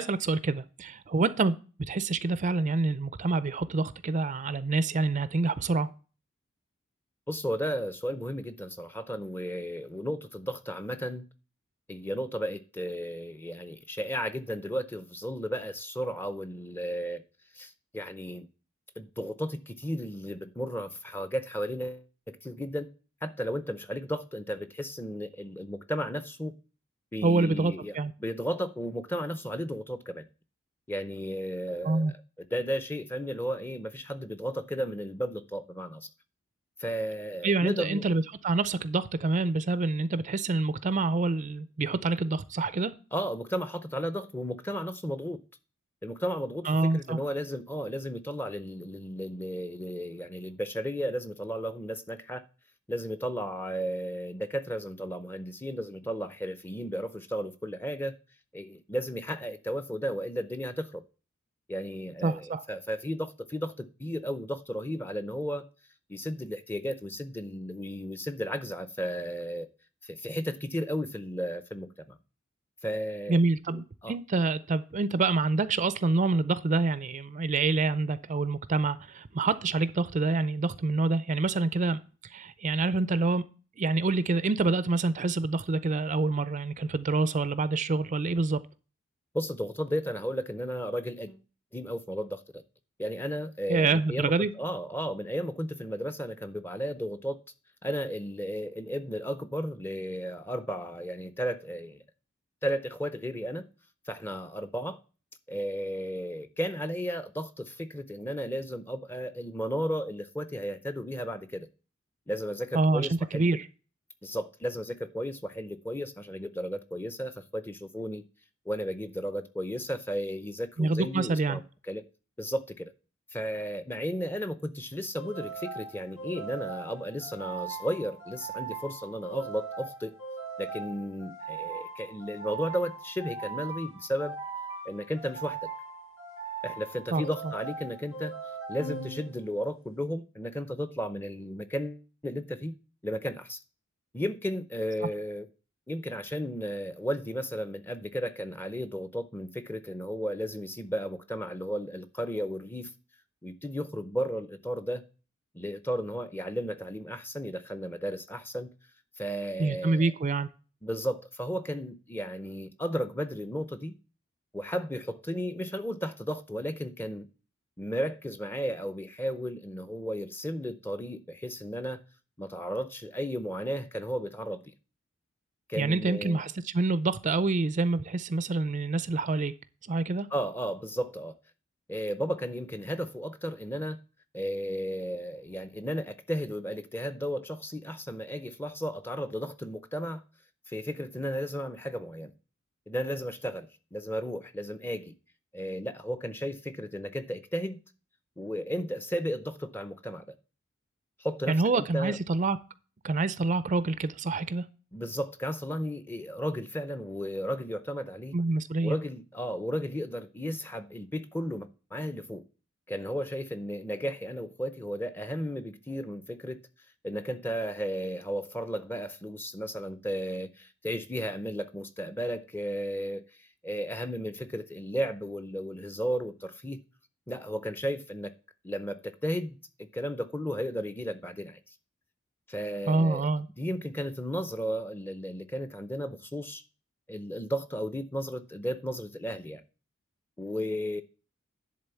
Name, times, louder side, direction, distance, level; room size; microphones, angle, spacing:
voice 1, 0.0-5.9 27.2-28.1 31.8-32.1 37.4-42.9 46.6-47.2 62.2-62.6 73.3-83.4 83.8-88.6 93.7-94.5 112.7-113.1 113.3-113.7 120.8-121.6 137.1-137.5 159.6-160.5 175.8-179.5 179.9-180.3 201.5-202.6 203.0-204.6 208.3-209.0 232.9-233.5, right 3 dB, 35° right, 0.5 m, -27 dB
voice 2, 7.3-11.2 11.9-17.2 17.5-18.5 19.0-22.9 23.2-26.5 27.1-30.2 30.9-32.1 32.5-36.1 36.8-38.0 43.1-45.4 46.0-52.4 52.9-58.2 58.5-61.0 61.7-65.7 66.1-69.7 70.0-72.2 72.8-73.4 73.7-74.1 89.3-91.4 91.7-92.6 93.0-97.4 97.8-102.0 102.6-103.7 104.1-105.0 105.5-111.7 112.3-113.6 114.2-118.2 118.7-121.6 121.9-122.0 122.4-122.9 123.3-130.1 130.6-134.4 134.8-135.6 136.6-138.3 138.7-142.7 143.0-143.6 144.1-145.5 145.9-152.9 153.4-155.0 155.5-158.7 159.2-160.1 160.8-163.9 164.5-167.3 167.8-172.0 172.4-174.6 175.7-176.4 180.3-181.4 181.9-184.0 184.3-190.2 190.7-192.3 192.9-195.1 195.5-197.8 198.4-200.2 201.2-202.2 204.9-208.3 208.8-212.4 212.9-216.6 217.0-226.8 227.3-228.3 228.6-231.6 232.5-233.3 233.6-236.6 237.1-239.6 240.4-241.0, equal, 10° left, 0.6 m, -34 dB
sound 1, 125.2-139.7, right 4 dB, 85° left, 3.0 m, -39 dB
10.5 x 3.8 x 6.8 m
head